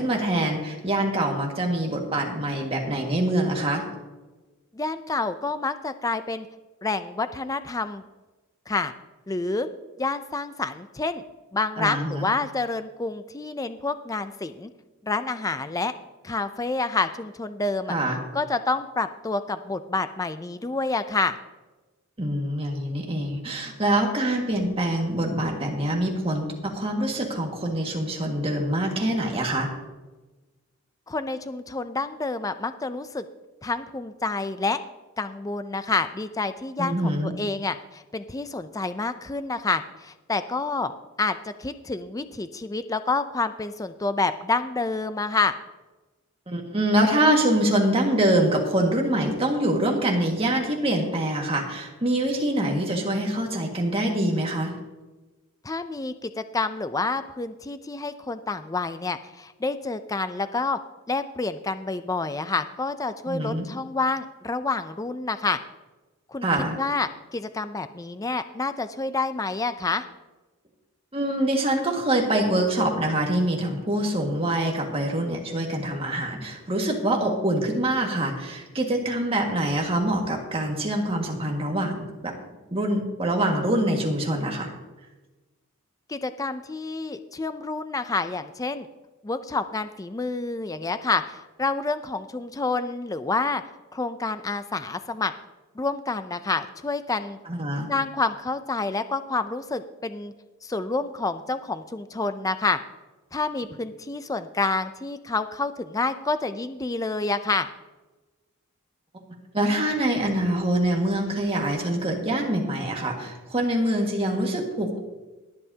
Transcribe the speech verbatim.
ขึ้นมาแทนย่านเก่ามักจะมีบทบาทใหม่แบบไหนในเมืองอะคะย่านเก่าก็มักจะกลายเป็นแหล่งวัฒนธรรมค่ะหรือย่านสร้างสรรค์เช่นบางรักหรือว่าเจริญกรุงที่เน้นพวกงานศิลป์ร้านอาหารและคาเฟ่อะค่ะชุมชนเดิมอะค่ะก็จะต้องปรับตัวกับบทบาทใหม่นี้ด้วยอะค่ะ อืมอย่างนี้นี่เองแล้วการเปลี่ยนแปลงบทบาทแบบเนี้ยมีผลต่อความรู้สึกของคนในชุมชนเดิมมากแค่ไหนอะคะคนในชุมชนดั้งเดิมอะมักจะรู้สึกทั้งภูมิใจและกังวลนะคะดีใจที่อืย่านของตัวเอมงอะเป็นที่สนใจมากขึ้นนะคะแต่ก็อาจจะคิดถึงวิถีชีวิตแล้วก็ความเป็นส่วนตัวแบบดั้งเดิมอะค่ะ อืมแล้วถ้าชุมชนดั้งเดิมกับคนรุ่นใหม่ต้องอยู่ร่วมกันในย่านที่เปลี่ยนแปลงอะค่ะมีวิธีไหนที่จะช่วยให้เข้าใจกันได้ดีไหมคะถ้ามีกิจกรรมหรือว่าพื้นที่ที่ให้คนต่างวัยเนี่ยได้เจอกันแล้วก็แลกเปลี่ยนกันบ่อยๆอะค่ะก็จะช่วยลดอืมช่องว่างระหว่างรุ่นนะคะคุณค่ะ คิดว่ากิจกรรมแบบนี้เนี่ยน่าจะช่วยได้ไหมอะคะ อืมดิฉันก็เคยไปเวิร์กช็อปนะคะที่มีทั้งผู้สูงวัยกับวัยรุ่นเนี่ยช่วยกันทำอาหารรู้สึกว่าอบอุ่นขึ้นมากค่ะกิจกรรมแบบไหนอะคะเหมาะกับการเชื่อมความสัมพันธ์ระหว่างแบบรุ่นระหว่างรุ่นในชุมชนนะคะกิจกรรมที่เชื่อมรุ่นนะคะอย่างเช่นเวิร์กช็อปงานฝีมืออย่างเงี้ยค่ะเล่าเรื่องของชุมชนหรือว่าโครงการอาสาสมัครร่วมกันนะคะช่วยกันอะฮะสร้างความเข้าใจและก็ความรู้สึกเป็นส่วนร่วมของเจ้าของชุมชนนะคะถ้ามีพื้นที่ส่วนกลางที่เขาเข้าถึงง่ายก็จะยิ่งดีเลยอะค่ะ แล้วถ้าในอนาคตเนี่ยเมืองขยายจนเกิดย่านใหม่ๆอะค่ะคนในเมืองจะยังรู้สึกผูก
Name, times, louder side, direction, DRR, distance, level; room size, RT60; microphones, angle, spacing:
voice 1, 0.0-3.9 11.8-12.3 17.9-18.2 22.2-29.7 36.8-37.3 46.5-54.7 63.3-63.7 66.4-66.8 71.1-82.3 82.7-84.7 97.5-97.9 109.5-115.0, right 1 dB, 25° right, 0 dB, 1.8 m, -25 dB
voice 2, 4.7-6.5 6.8-8.0 8.7-8.9 9.3-9.7 10.0-11.2 11.5-14.7 15.0-15.9 16.2-17.9 18.3-21.4 31.1-33.3 33.6-34.8 35.2-40.9 41.2-45.5 55.6-60.8 61.1-65.6 66.3-66.5 66.8-70.0 86.1-88.9 89.2-93.6 93.9-95.3 95.8-97.4 97.9-100.3 100.6-102.8 103.3-107.7, left 3 dB, 15° left, 11 dB, 0.4 m, -28 dB
22.5 x 7.9 x 2.8 m, 1.2 s
head